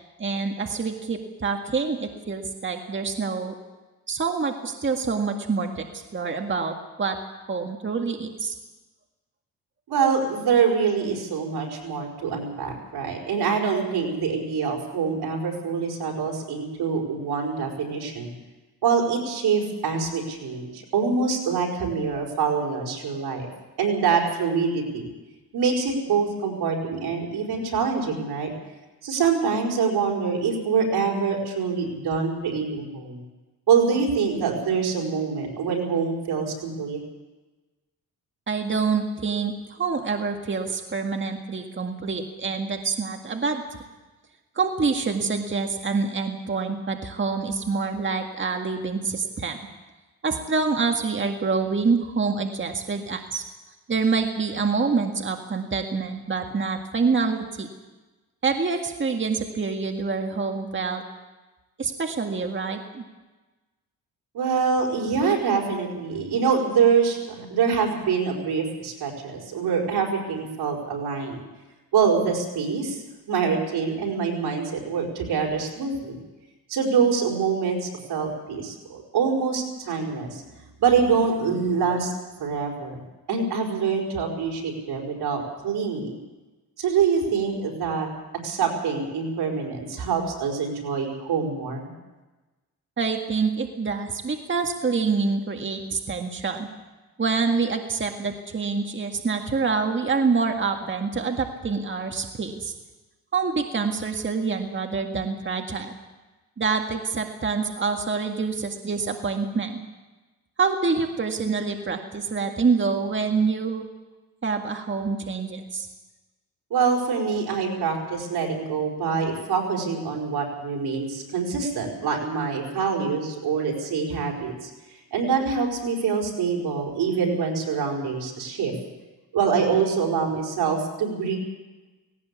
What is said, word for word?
And as we keep talking, it feels like there's no so much, still so much more to explore about what home truly is. Well, there really is so much more to unpack, right? And I don't think the idea of home ever fully settles into one definition. While it shifts as we change, almost like a mirror following us through life. And that fluidity makes it both comforting and even challenging, right? So sometimes I wonder if we're ever truly done creating home. Well, do you think that there's a moment when home feels complete? I don't think home ever feels permanently complete, and that's not a bad thing. Completion suggests an endpoint, but home is more like a living system. As long as we are growing, home adjusts with us. There might be a moment of contentment, but not finality. Have you experienced a period where home felt especially right? Well, yeah, definitely. You know, there's there have been a brief stretches where everything felt aligned. Well, the space, my routine, and my mindset worked together smoothly. So those moments felt peaceful, almost timeless, but they don't last forever. And I've learned to appreciate them without clinging. So do you think that accepting impermanence helps us enjoy home more? I think it does because clinging creates tension. When we accept that change is natural, we are more open to adapting our space. Home becomes resilient rather than fragile. That acceptance also reduces disappointment. How do you personally practice letting go when you have a home changes? Well, for me, I practice letting go by focusing on what remains consistent, like my values or let's say habits. And that helps me feel stable even when surroundings shift. Well, I also allow myself to breathe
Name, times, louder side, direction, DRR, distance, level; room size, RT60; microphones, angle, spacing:
voice 1, 0.2-3.5 4.1-7.2 7.5-8.5 38.5-43.6 44.6-49.6 50.2-53.4 53.9-57.7 58.4-61.0 61.8-63.0 93.0-96.7 97.2-102.7 103.3-106.0 106.6-109.8 110.6-113.8 114.4-115.9, right 4 dB, 30° right, 3 dB, 1.9 m, -26 dB
voice 2, 9.9-18.3 18.8-23.5 23.8-25.1 25.5-28.5 29.0-33.2 33.7-37.0 64.3-71.4 71.9-76.2 76.7-80.4 80.8-82.1 82.4-83.0 83.3-86.1 86.8-88.1 88.4-91.9 116.7-124.7 125.1-128.7 129.3-131.4, right 6 dB, 85° right, 0 dB, 4.8 m, -25 dB
18.5 x 18.0 x 8.3 m, 1.2 s
cardioid pair, 105°, 37 cm